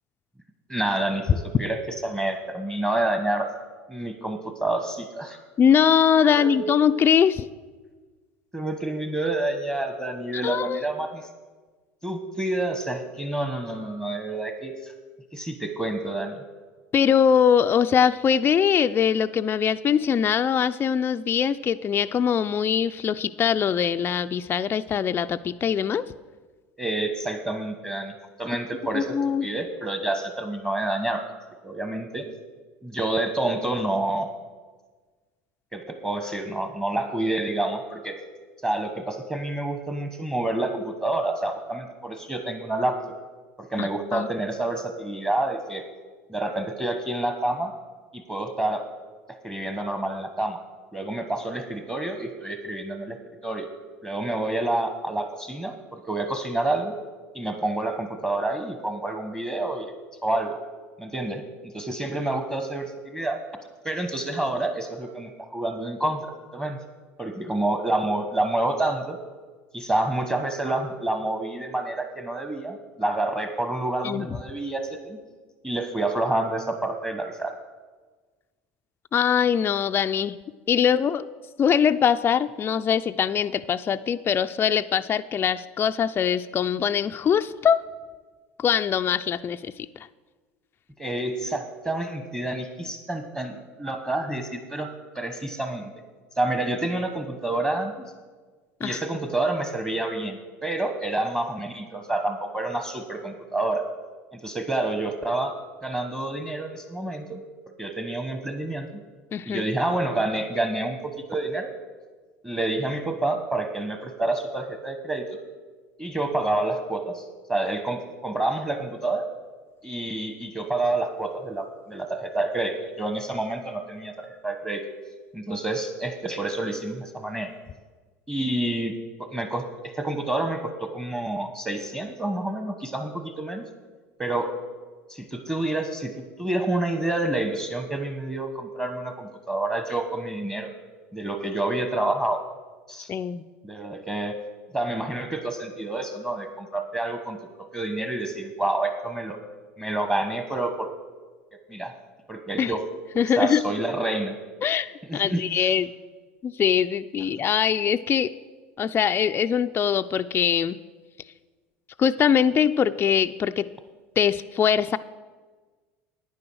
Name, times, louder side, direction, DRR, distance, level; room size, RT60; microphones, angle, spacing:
voice 1, 0.7-3.5 3.9-5.4 6.3-6.7 8.5-11.2 12.0-14.9 15.3-16.4 26.8-28.1 28.4-31.2 31.6-32.3 32.8-34.3 35.7-38.2 38.6-43.0 43.6-45.8 46.3-47.7 48.1-48.9 49.4-50.6 50.9-53.2 53.4-53.7 54.0-56.9 57.3-59.9 60.2-60.6 61.0-63.4 63.8-66.8 67.2-69.2 69.7-75.2 75.6-77.5 91.0-95.9 96.4-98.1 98.8-103.8 104.3-105.5 105.8-107.4 107.8-108.9 109.4-111.7 112.4-115.3 116.0-119.3 119.8-124.8 125.3-127.5 128.3-133.6 134.2-134.6 135.1-140.7 141.1-142.4 142.9-143.1 143.6-144.4 144.7-147.4 147.7-149.4 149.8-150.9 151.7-151.9 152.3-152.8 153.4-154.4 155.1-155.7, right 2 dB, 10° right, 5 dB, 1.2 m, -28 dB
voice 2, 5.6-7.5 10.3-10.9 16.9-26.0 28.9-29.5 43.8-44.3 74.0-74.3 79.1-80.4 80.7-81.3 81.6-87.8 88.6-89.7 98.8-99.0 109.3-109.6 143.1-143.4 152.6-152.7 153.2-153.6 154.6-155.9 156.4-158.3 158.8-160.8 162.0-163.7 164.2-165.0, left 8 dB, 30° left, 8 dB, 0.4 m, -22 dB
9.8 x 9.5 x 6.3 m, 1.4 s
hypercardioid pair, 80°, 7 cm